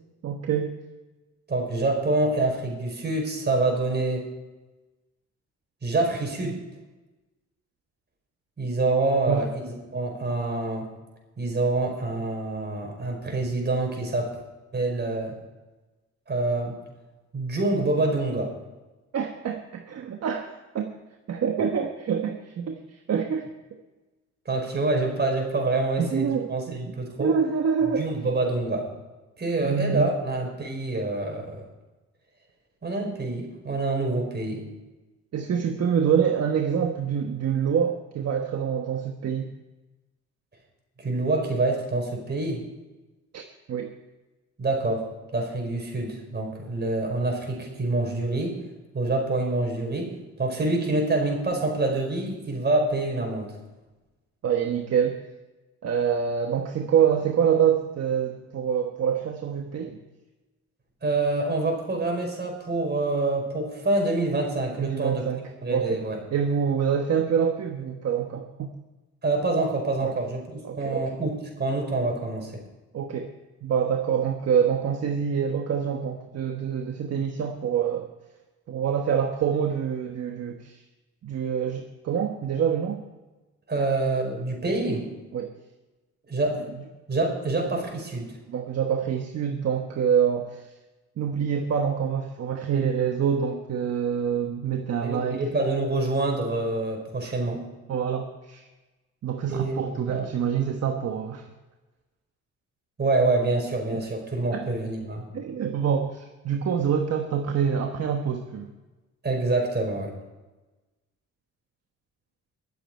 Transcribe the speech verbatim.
Ok. Donc, Japon et Afrique du Sud, ça va donner Jafri Sud. Ils auront, euh, Ouais. ils auront un, ils auront un, un président qui s'appelle euh, euh, Jung Babadunga. Donc, tu vois, j'ai pas, j'ai pas vraiment essayé d'y penser un peu trop. Jung Babadunga. Et, euh, et là, Ok. on a un pays, euh, on a un pays, on a un nouveau pays. Est-ce que tu peux me donner un exemple d'une d'une loi qui va être dans, dans ce pays? Une loi qui va être dans ce pays. Oui. D'accord, l'Afrique du Sud. Donc, le- en Afrique, ils mangent du riz. Au Japon, ils mangent du riz. Donc, celui qui ne termine pas son plat de riz, il va payer une amende. Ouais, nickel. Euh, donc, c'est quoi, c'est quoi la date de- pour, pour la création du pays? Euh, on va programmer ça pour, euh, pour fin deux mille vingt-cinq, le temps de deux mille vingt-cinq. préparer Ok. les... Ouais. Et vous, vous avez fait un peu la pub ou pas encore? Euh, pas encore, pas Ok. encore. Je pense Ok, ok. qu'en août, qu'en août, on va commencer. Ok. Bah, d'accord. Donc, euh, donc, on saisit l'occasion donc, de, de, de cette émission pour, euh, pour voilà, faire la promo du, du, du, du, euh, je- comment? Déjà le nom? Euh, du pays, Oui. Ja- Du, du- Ja- Japafri Sud. donc, déjà pas Free Sud. Donc, euh, n'oubliez pas, donc, on va, on va créer les réseaux. Donc, euh, mettez un Et n'oubliez like. pas de nous rejoindre euh, prochainement. Voilà. Donc, ce sera Et porte ouverte, voilà. j'imagine, c'est ça pour. euh, Ouais, ouais, bien sûr, bien sûr. Tout le monde peut venir, hein. Bon, du coup, on se recapte après, après la pause pub. Exactement, oui.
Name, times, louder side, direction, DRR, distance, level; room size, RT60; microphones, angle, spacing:
voice 1, 0.2-0.7 9.3-9.5 19.1-20.9 21.3-23.5 26.0-26.5 26.9-28.1 29.6-30.1 35.3-39.5 43.3-43.4 43.7-43.9 54.4-55.2 55.8-60.0 64.8-68.7 70.0-70.2 70.6-71.1 72.9-73.3 73.6-78.1 78.7-80.8 81.2-83.0 83.7-83.8 85.3-85.5 88.5-90.7 91.2-95.4 97.9-98.6 99.2-101.5 103.9-104.0 104.5-104.7 105.3-108.7, right 7 dB, 55° right, 4 dB, 1.3 m, -26 dB
voice 2, 1.5-4.3 5.8-6.6 8.6-10.9 11.4-14.3 14.7-15.3 16.3-16.7 17.3-18.5 24.4-27.3 28.0-28.9 29.4-31.6 32.8-34.6 41.0-42.6 44.6-45.1 45.3-48.6 48.9-53.5 61.0-65.2 65.6-66.2 69.2-70.4 70.8-72.6 83.7-85.1 86.3-86.6 87.1-88.4 95.0-97.6 99.5-100.3 103.0-105.2 109.2-110.1, right 2 dB, 35° right, 2 dB, 5.0 m, -26 dB
22.5 x 8.0 x 4.5 m, 1.1 s
cardioid pair, 90°, 30 cm